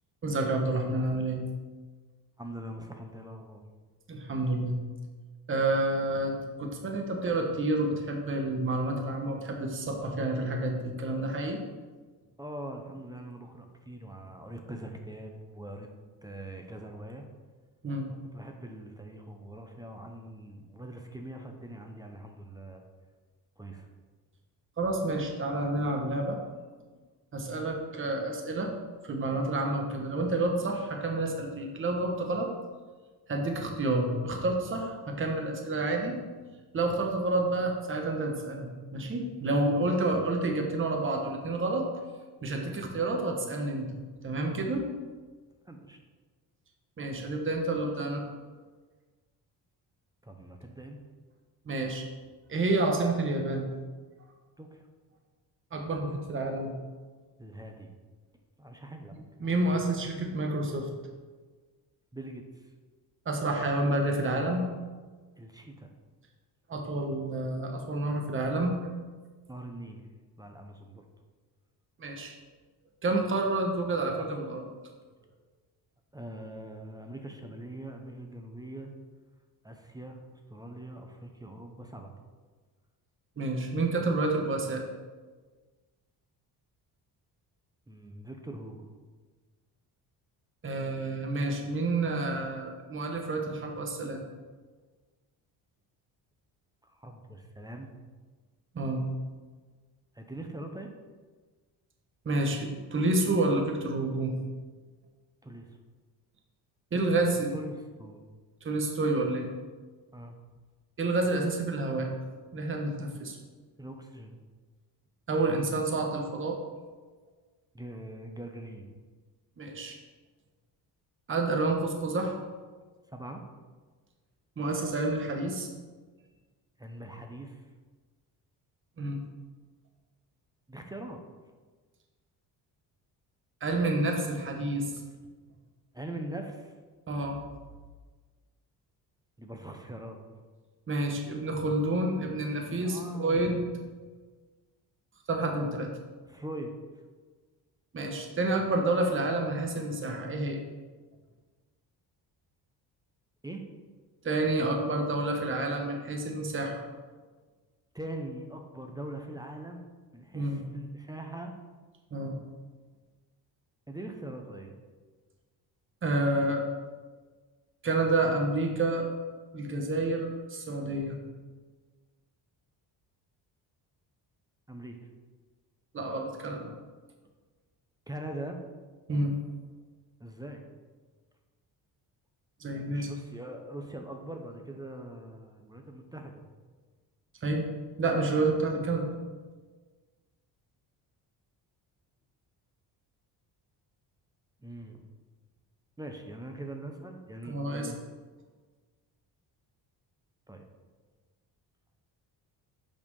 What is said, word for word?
ازيك يا عبد الرحمن عامل ايه؟ الحمد لله مصطفى، انت ايه الاخبار؟ الحمد لله. آه كنت سمعت إن انت بتقرا كتير وبتحب المعلومات العامة وبتحب تتثقف يعني في الحاجات دي، الكلام ده حقيقي؟ اه الحمد لله ان انا بقرا كتير وقريت كذا كتاب وقريت آه، كذا روايه. مم. كنت بحب التاريخ والجغرافيا وعن وبدرس كيمياء، فالدنيا عندي يعني الحمد لله كويسه. خلاص ماشي، تعالى نلعب لعبة. هسألك آه، أسئلة في المعلومات العامة وكده، لو انت جاوبت صح هكمل أسأل فيك، لو جاوبت غلط هديك اختيار، اخترت صح هكمل أسئلة عادي، لو اخترت غلط بقى ساعتها انت تسألني. ماشي؟ لو قلت قلت إجابتين ورا بعض والاتنين غلط مش هديك اختيارات وهتسألني انت. تمام كده؟ ماشي. ماشي، هتبدأ انت ولا أبدأ أنا؟ طب ما تبدا انت. ماشي. ايه هي عاصمة اليابان؟ طوكيو. أكبر محيط في العالم؟ الهادي. مش هحلك. مين مؤسس شركة مايكروسوفت؟ بيل جيتس. أسرع حيوان بري في العالم؟ الشيتا. أطول آه، أطول نهر في العالم؟ نهر النيل مع الامازون برضه. ماشي. كم قارة توجد على كوكب الأرض؟ آه، امريكا الشماليه، امريكا الجنوبيه، اسيا، استراليا، افريقيا، اوروبا، سبعه. ماشي. مين كتب رواية البؤساء؟ مم، فيكتور هوجو. آه ماشي. مين آه مؤلف رواية الحرب والسلام؟ حرب والسلام. اه. اديني اختيارات طيب. ماشي، توليسو ولا فيكتور هوجو؟ توليسو. ايه الغاز؟ تولستوي. تولستوي ولا ايه؟ اه. ايه الغاز الأساسي في الهواء اللي احنا بنتنفسه؟ الأكسجين. أول إنسان صعد للفضاء؟ ج- جاجرين. ماشي. عدد ألوان قوس قزح؟ سبعة. مؤسس علم الحديث؟ علم الحديث. مم. دي اختيارات. علم النفس الحديث. علم النفس. اه. دي برضه اختيارات. ماشي، ابن خلدون، ابن النفيس، اه. فرويد. اختار حد من ثلاثة. فرويد. ماشي. تاني أكبر دولة في العالم من حيث المساحة إيه هي؟ ايه؟ تاني أكبر دولة في العالم من حيث المساحة. تاني أكبر دولة في العالم من حيث مم. المساحة. اه. دي اختيارات طيب. آه، كندا، أمريكا، الجزائر، السعودية. أمريكا. لا غلط، كندا. كندا. مم. ازاي؟ زي مش الناس. روسيا روسيا الأكبر، بعد كده الولايات المتحدة. أيوة. لا مش الولايات المتحدة، كندا. مم. ماشي، يعني أنا كده اللي أسأل يعني. اه اسأل. طيب.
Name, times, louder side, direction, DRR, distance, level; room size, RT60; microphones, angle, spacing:
voice 1, 0.2-1.4 4.1-4.8 5.5-11.6 17.8-18.1 24.8-26.4 27.3-28.7 29.0-32.5 33.3-36.2 36.7-41.9 42.4-44.9 47.0-48.2 51.7-52.1 52.5-53.7 55.7-56.7 59.4-60.9 63.3-64.7 66.7-68.9 72.0-72.3 73.0-74.7 83.4-84.8 90.6-94.2 98.7-99.0 102.2-104.3 106.9-107.6 108.6-109.5 111.0-112.1 112.5-113.4 115.3-116.6 119.6-120.0 121.3-122.3 124.6-125.7 129.0-129.2 133.6-134.9 137.1-137.4 140.9-143.7 145.3-145.9 147.9-150.6 154.2-156.8 160.3-160.6 162.1-162.4 166.0-166.7 167.8-169.1 169.5-171.2 175.9-176.7 179.1-179.4 182.6-183.1 187.4-187.7 188.0-189.1 197.4-197.9, right 2 dB, 30° right, 2 dB, 1.1 m, -29 dB
voice 2, 2.4-3.6 12.4-15.9 16.2-17.2 18.1-22.8 23.6-23.9 30.0-30.2 40.1-40.2 45.7-46.0 50.2-51.0 54.6-54.8 57.4-57.9 58.6-59.1 62.1-62.7 65.4-65.9 69.5-70.1 70.4-71.0 76.1-78.9 79.6-80.2 80.5-82.1 87.9-88.9 96.8-97.9 100.1-100.9 105.4-105.8 106.9-108.2 110.1-110.4 113.8-114.4 117.7-118.9 123.1-123.4 126.8-127.6 130.7-131.2 135.9-136.7 139.4-140.2 142.8-143.6 146.3-146.8 153.4-153.7 157.9-159.9 160.1-161.5 163.9-164.7 174.7-175.0 178.1-178.6 180.2-180.6 182.9-186.4 194.6-195.0 196.0-198.0 200.5-200.7, right 1 dB, 10° right, 3 dB, 0.7 m, -42 dB
5.8 x 4.4 x 5.3 m, 1.4 s
cardioid pair, 100°, 43 cm